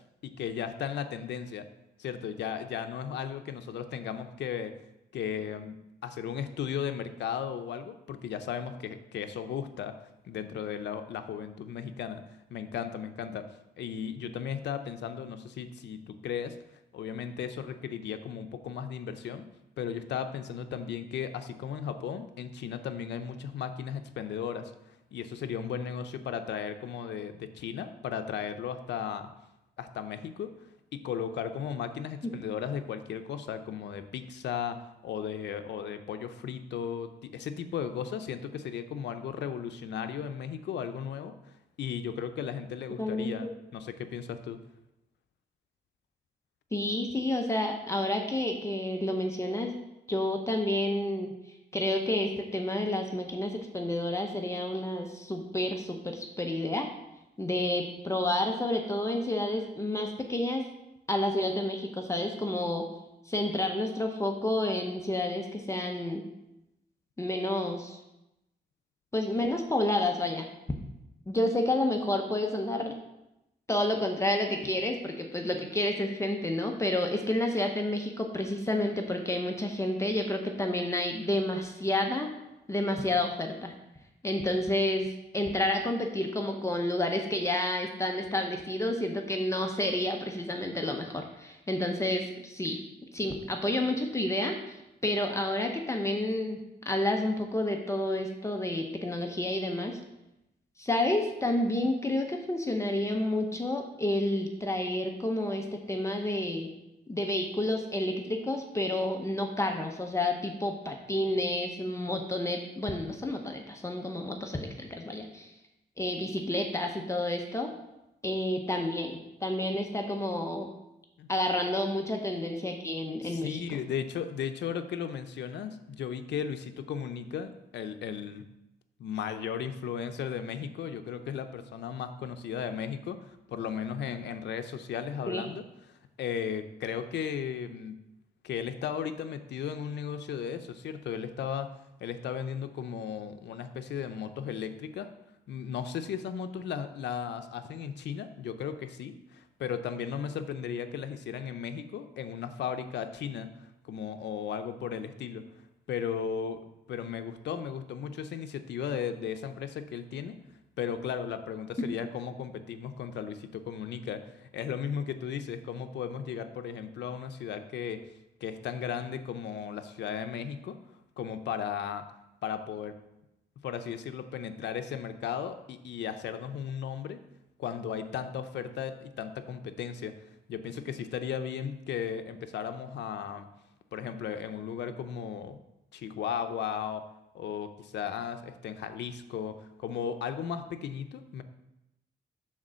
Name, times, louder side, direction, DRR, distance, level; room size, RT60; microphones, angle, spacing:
voice 1, 0.2-1.7 2.0-4.8 5.1-5.8 6.0-13.4 13.8-16.6 16.9-19.5 19.8-29.3 29.8-30.6 30.9-43.5 43.7-44.6 121.2-121.3 123.2-128.4 129.0-135.6 136.2-138.0 138.4-141.8 142.0-145.1 145.5-155.4 155.9-156.6 156.9-160.4 160.8-168.0 168.4-170.8 171.2-172.1 172.4-172.9 173.6-177.2 177.6-180.2 180.5-183.5 183.9-185.6 185.9-187.0 187.3-191.4, left 8 dB, 90° left, 9 dB, 0.5 m, -36 dB
voice 2, 43.0-43.5 46.7-49.8 50.1-51.3 51.7-56.9 57.4-60.7 61.1-62.9 63.3-66.2 67.2-68.0 69.1-70.5 71.3-72.9 73.7-82.3 82.7-83.7 84.2-92.8 93.1-96.6 96.9-100.0 100.8-106.7 107.1-115.5 116.0-117.7 118.2-120.7 121.3-123.8 135.3-135.4, left 1 dB, 15° left, 2 dB, 0.7 m, -30 dB
6.5 x 3.7 x 6.1 m, 0.90 s
wide cardioid pair, 120°, 17 cm